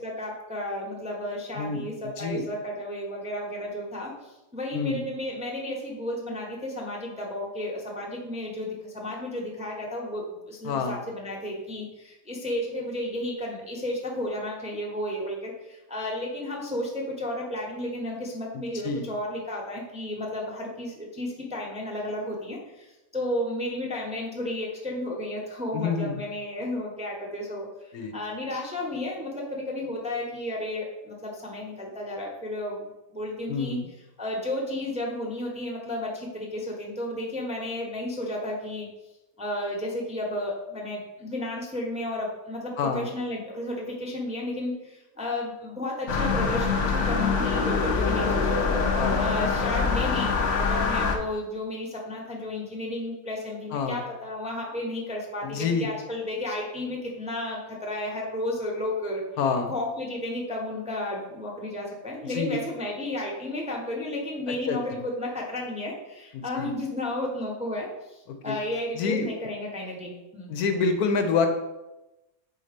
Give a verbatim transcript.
जब आपका मतलब शादी हुँ, सत्ताईस जी। का जो ये वगैरह-वगैरह जो था, वही मेरे हुँ। ने में मैंने भी ऐसे ही गोल्स बना दिए थे सामाजिक दबाव के सामाजिक में जो दिख समाज में जो दिखाया गया था वो उस हिसाब हाँ। से बनाए थे कि इस एज पे मुझे यही करना इस एज तक हो जाना चाहिए वो ये बोल के। अ, लेकिन हम सोचते कुछ और है प्लानिंग लेकिन किस्मत में कुछ जी। और लिखा होता है कि मतलब हर किस चीज़ की टाइमलाइन अलग-अलग होती है। तो मेरी भी टाइमलाइन थोड़ी एक्सटेंड हो गई है तो मतलब मैंने क्या कहते हैं सो जी। अ, निराशा हुई है मतलब कभी-कभी होता है कि अरे! मतलब समय निकलता जा रहा है। फिर बोलती हूँ कि हुँ। अ, जो चीज़ जब होनी होती है मतलब अच्छी तरीके से होती है। तो देखिए मैंने नहीं सोचा था कि अ, जैसे कि अब मैंने फ़ाइनेंस फ़ील्ड में और मतलब हाँ। प्रोफ़ेशनल सर्टिफ़िकेशन भी है लेकिन अ, बहुत अच्छा प्रदर्शन करूँगी बिल्कुल भी नहीं सोचा था। हाँ। अ, शायद मेबी अगर मैं वो जो मेरी सपना था जो इंजीनियरिंग प्लस एमबीए में क्या हाँ। पता वहाँ पे नहीं कर स पाती। जैसे कि जी। आजकल देखिए आईटी में कितना खतरा है, हर रोज़ लोग हाँ। खौफ में जीते हैं कि कब उनका नौकरी जा सकता है। लेकिन जी। वैसे मैं भी आईटी में काम कर रही हूँ लेकिन मेरी अच्छा, नौकरी अच्छा। को उतना खतरा नहीं है अ, जी। जितना उतनों को है। अ, ओके। एआई रिप्लेस जी। नहीं करेंगे कहीं न जी। हुँ। जी, बिल्कुल मैं दुआ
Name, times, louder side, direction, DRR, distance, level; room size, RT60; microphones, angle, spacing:
voice 1, 0.0-33.8 34.2-38.9 39.4-48.7 49.2-59.2 59.7-70.5, left 1 dB, 5° right, -2 dB, 0.7 m, -33 dB
voice 2, 1.6-2.4 4.7-5.0 10.6-11.0 18.8-19.1 25.7-26.2 27.9-28.1 33.5-33.9 42.8-43.1 49.0-49.2 53.7-54.0 55.4-55.9 59.4-59.7 62.2-62.6 64.7-65.0 66.3-66.7 68.3-68.5 69.0-69.3 70.5-71.5, left 5 dB, 80° left, 6 dB, 1.2 m, -27 dB
sound 1, 46.1-51.2, left 4 dB, 55° left, 0.9 m, -24 dB
4.6 x 4.2 x 5.1 m, 0.98 s
omnidirectional pair, 1.6 m